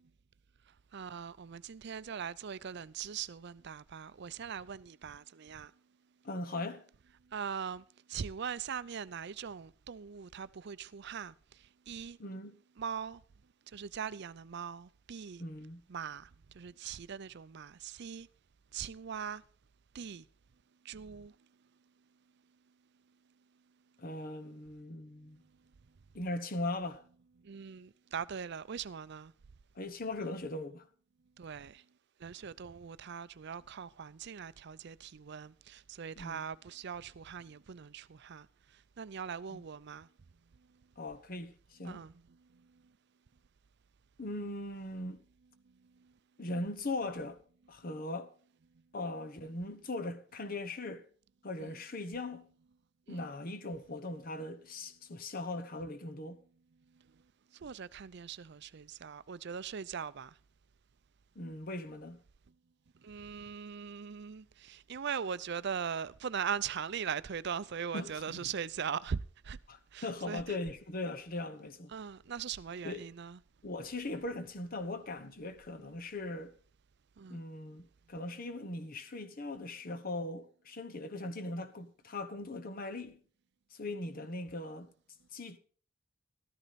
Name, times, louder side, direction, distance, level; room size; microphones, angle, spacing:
voice 1, 0.9-5.7 7.3-7.8 8.1-11.3 11.9-12.2 12.8-13.2 13.7-15.4 15.9-16.3 16.5-18.3 18.7-19.4 19.9-20.3 20.8-21.3 27.4-29.3 31.4-31.8 32.2-38.5 39.0-40.1 41.8-42.1 51.6-51.7 53.2-53.3 57.6-60.3 63.0-69.6 69.9-70.6 71.9-73.4 77.2-77.4, right 7 dB, 55° right, 0.5 m, -40 dB
voice 2, 6.2-6.8 12.2-12.6 15.4-15.8 24.0-25.4 26.1-27.0 29.7-30.9 36.2-36.4 39.5-39.6 41.0-42.1 44.2-45.2 46.4-47.4 47.7-48.3 48.9-51.0 51.4-52.5 53.1-56.4 61.3-62.2 67.9-68.4 69.7-71.9 72.8-73.0 73.6-76.5 77.3-83.2 83.7-84.9 85.3-85.6, left 2 dB, 45° left, 1.1 m, -39 dB
14.0 x 13.5 x 4.2 m
head